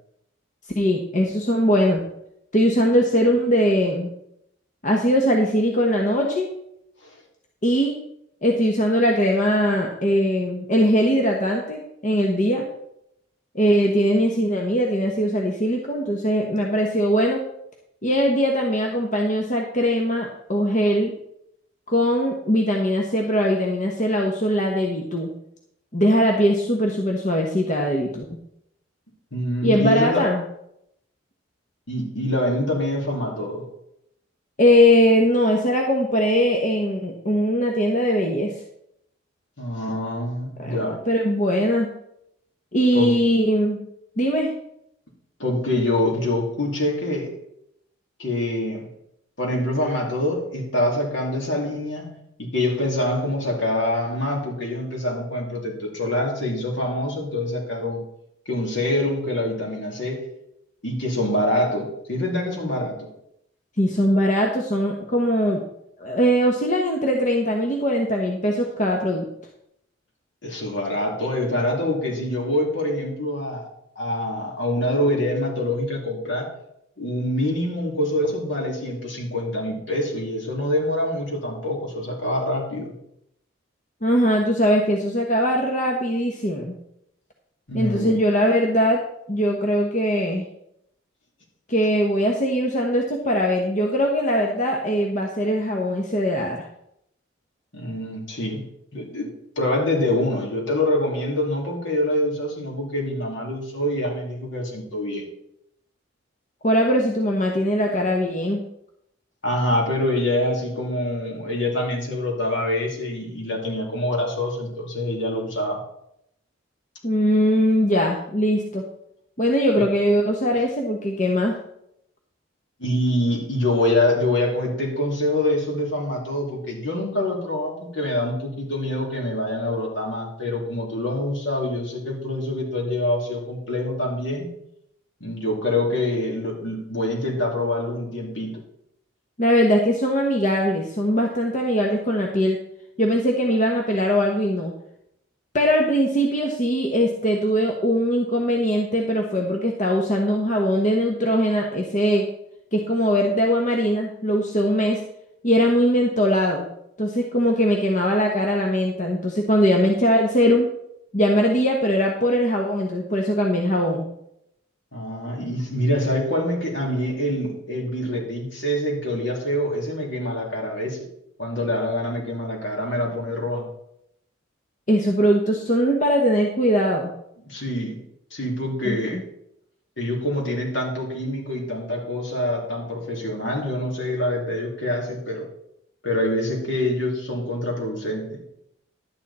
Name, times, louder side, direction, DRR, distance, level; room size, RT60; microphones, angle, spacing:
voice 1, 0.7-2.0 2.5-4.1 4.8-6.5 7.6-7.9 8.4-12.6 13.5-17.4 18.0-21.1 21.9-25.3 25.9-28.2 29.6-30.4 34.6-38.5 40.6-41.9 42.7-43.8 44.2-44.5 63.8-65.6 66.0-69.3 84.0-86.7 87.7-89.0 89.3-90.4 91.7-96.7 106.6-108.6 117.0-118.8 119.4-121.6 139.4-142.6 143.0-144.7 145.5-152.2 152.7-155.0 155.4-156.7 157.0-160.7 161.1-164.1 174.9-177.1 178.8-179.2, equal, 40° left, 1 dB, 1.1 m, -21 dB
voice 2, 29.3-30.2 31.9-33.7 39.6-41.0 42.9-43.1 45.4-47.4 48.2-48.9 49.4-52.2 52.5-58.0 58.5-60.2 60.8-63.1 70.4-73.7 74.0-76.5 77.0-82.9 87.7-88.2 97.7-98.6 98.9-99.3 99.6-105.2 109.4-115.8 120.5-120.6 122.8-134.5 135.2-138.6 164.9-171.0 171.4-173.7 177.4-178.0 178.3-179.2 180.0-185.4 186.0-188.4, left 1 dB, 65° left, -1 dB, 3.0 m, -25 dB
11.5 x 9.1 x 4.2 m, 0.77 s
head